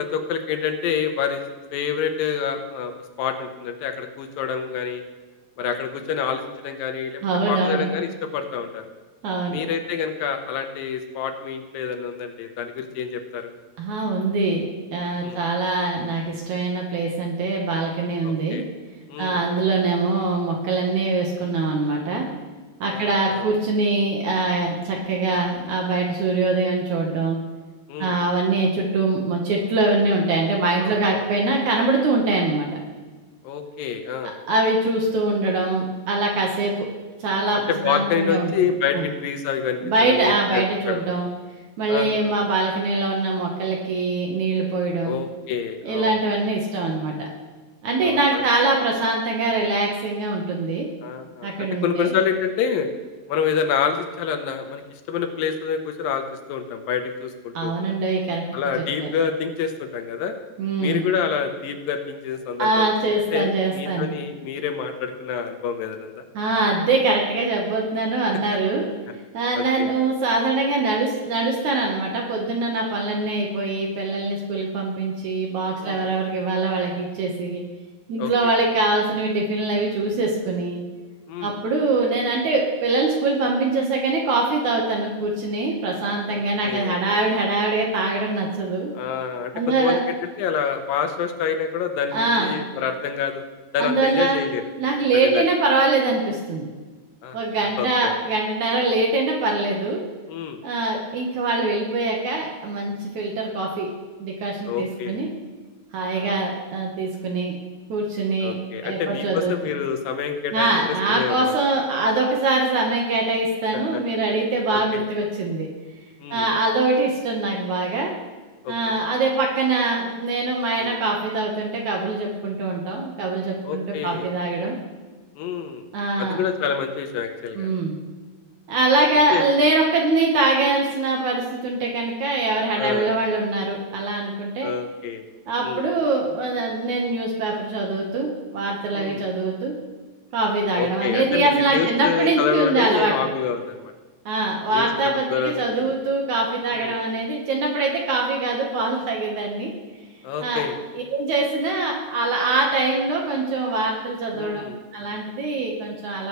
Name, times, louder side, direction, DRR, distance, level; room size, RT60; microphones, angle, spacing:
voice 1, 0.0-1.4 1.7-2.9 3.2-5.0 5.6-7.2 7.5-8.8 9.5-13.5 15.2-15.4 18.2-18.7 19.1-19.5 22.9-23.5 25.0-25.2 27.9-28.2 30.8-31.3 33.4-34.3 37.7-41.1 41.9-42.3 45.1-46.2 48.0-48.4 51.0-52.9 53.3-54.8 55.1-57.8 58.5-60.3 60.8-66.2 69.5-69.9 75.8-76.1 78.2-78.5 81.3-81.6 86.3-87.1 89.0-93.4 93.7-94.6 95.2-95.4 97.2-98.1 100.3-100.6 104.6-105.2 106.1-106.4 108.4-111.5 113.7-114.0 114.7-115.0 116.2-116.5 118.6-119.0 120.8-121.0 123.6-124.3 125.4-125.9 126.2-127.7 129.3-129.4 132.8-133.2 134.6-135.2 135.6-135.8 138.9-139.3 140.8-143.9 144.7-145.9 146.7-147.0 150.2-150.8 154.3-154.8, left 7 dB, 80° left, 6 dB, 2.6 m, -27 dB
voice 2, 7.2-7.8 9.2-9.6 13.8-14.6 14.9-18.6 19.2-22.3 22.8-27.4 28.0-32.7 34.5-36.9 37.2-39.1 39.8-41.3 41.8-45.2 45.8-47.3 47.8-50.9 51.4-52.1 57.5-59.1 60.6-61.0 62.6-64.1 66.3-68.9 69.3-77.6 78.1-80.8 81.4-88.9 89.5-90.0 92.1-92.6 93.8-94.4 94.8-96.7 97.3-100.0 100.6-103.9 104.2-105.3 105.9-107.5 107.9-108.6 108.8-109.5 110.5-115.7 116.3-118.1 118.7-124.7 125.9-126.4 127.6-127.9 128.7-134.7 135.5-139.7 140.3-143.1 144.3-149.7 150.4-150.6 150.9-154.6 154.9-156.3, right 2 dB, 65° right, 0 dB, 2.3 m, -23 dB
19.0 x 8.2 x 3.1 m, 1.3 s
omnidirectional pair, 4.1 m